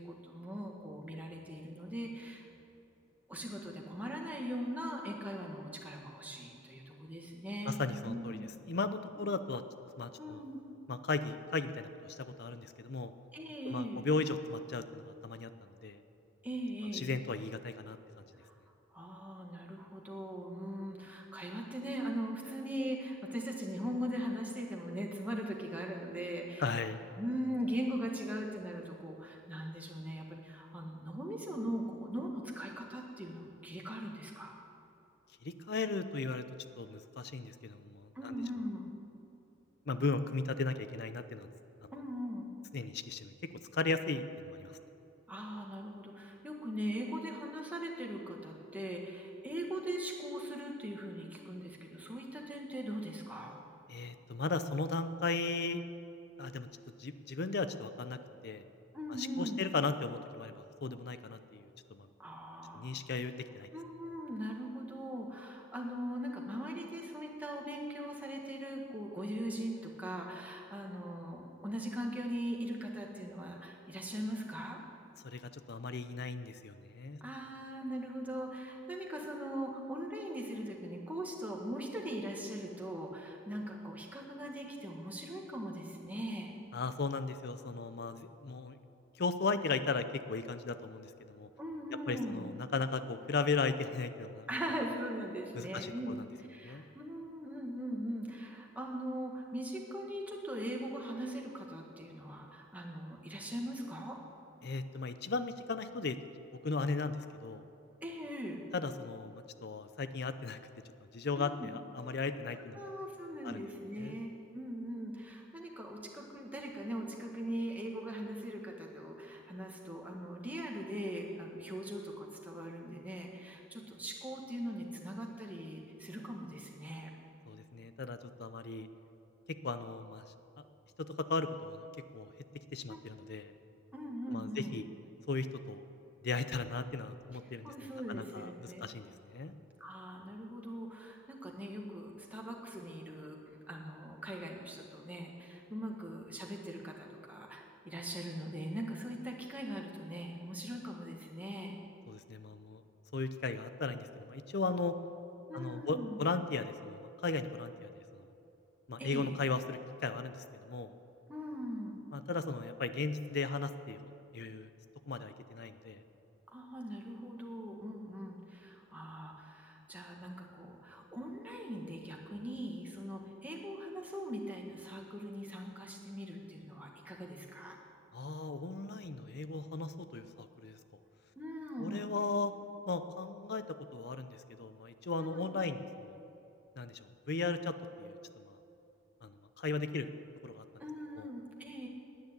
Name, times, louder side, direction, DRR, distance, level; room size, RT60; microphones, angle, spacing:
voice 1, 0.0-2.4 3.3-7.8 8.0-8.5 10.2-10.6 13.3-14.0 16.4-17.1 18.4-18.5 18.9-26.8 27.2-34.6 38.1-38.9 41.9-42.6 45.3-53.6 58.9-59.6 62.2-63.0 63.7-74.8 77.2-86.6 91.6-92.5 94.5-104.2 108.0-108.6 111.4-111.7 112.7-127.1 132.9-133.0 133.9-134.7 137.6-138.9 139.8-151.8 155.5-156.3 159.0-159.3 161.3-162.0 166.5-177.8 181.4-182.1 185.2-185.5 190.8-191.9, equal, 10° right, -1 dB, 1.7 m, -41 dB
voice 2, 7.6-8.4 8.7-9.6 10.0-10.4 10.9-13.1 13.6-15.5 15.8-16.0 16.9-18.0 26.6-27.0 35.4-36.4 36.8-38.3 39.9-41.5 41.8-41.9 42.7-43.3 43.7-44.7 53.9-55.8 56.4-56.7 57.0-58.6 59.1-62.1 62.7-63.7 75.2-75.4 75.7-77.2 86.7-88.8 89.2-91.5 92.1-94.5 95.6-96.2 96.6-96.9 104.6-106.2 106.6-107.6 108.7-110.6 111.1-112.8 113.4-113.6 114.0-114.2 127.5-128.9 129.6-130.2 131.0-131.9 132.1-132.3 132.7-133.5 134.3-134.8 135.3-135.8 136.2-137.7 138.1-139.5 152.1-152.8 153.1-154.9 155.5-158.3 158.9-160.4 160.6-160.9 162.1-164.0 164.3-164.7 165.1-166.0 178.1-180.8 181.8-182.5 182.9-183.6 183.9-186.2 186.8-188.5 189.2-190.1 190.4-190.6 191.2-191.3, left 4 dB, 55° left, 12 dB, 0.6 m, -36 dB
10.5 x 9.7 x 9.8 m, 2.8 s
head